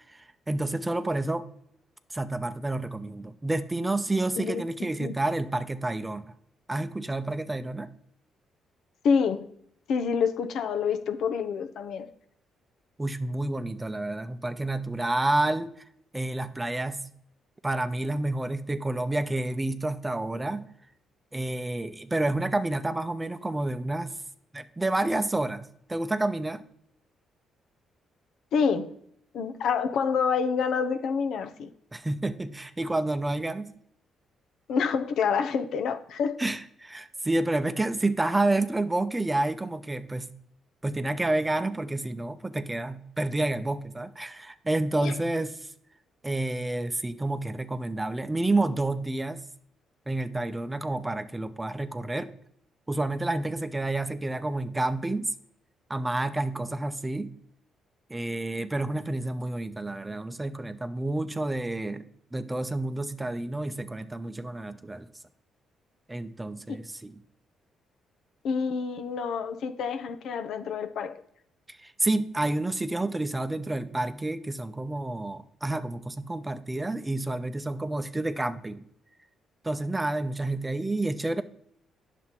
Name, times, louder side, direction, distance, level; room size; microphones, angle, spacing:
voice 1, 0.1-1.5 2.1-6.3 6.7-7.9 13.0-15.7 16.1-17.0 17.6-20.7 21.3-24.1 24.5-26.6 31.9-33.7 36.4-40.3 40.8-45.7 46.2-49.4 50.1-52.3 52.9-55.3 55.9-57.3 58.1-62.0 62.3-65.1 66.1-67.1 71.7-78.8 79.6-81.4, right 2 dB, 15° right, 0.7 m, -29 dB
voice 2, 9.0-9.5 9.9-12.1 28.5-28.9 29.3-31.7 34.7-36.4 45.0-45.2 66.7-66.8 68.4-71.2, left 6 dB, 75° left, 0.8 m, -27 dB
9.4 x 7.0 x 4.4 m
cardioid pair, 90°, 0 cm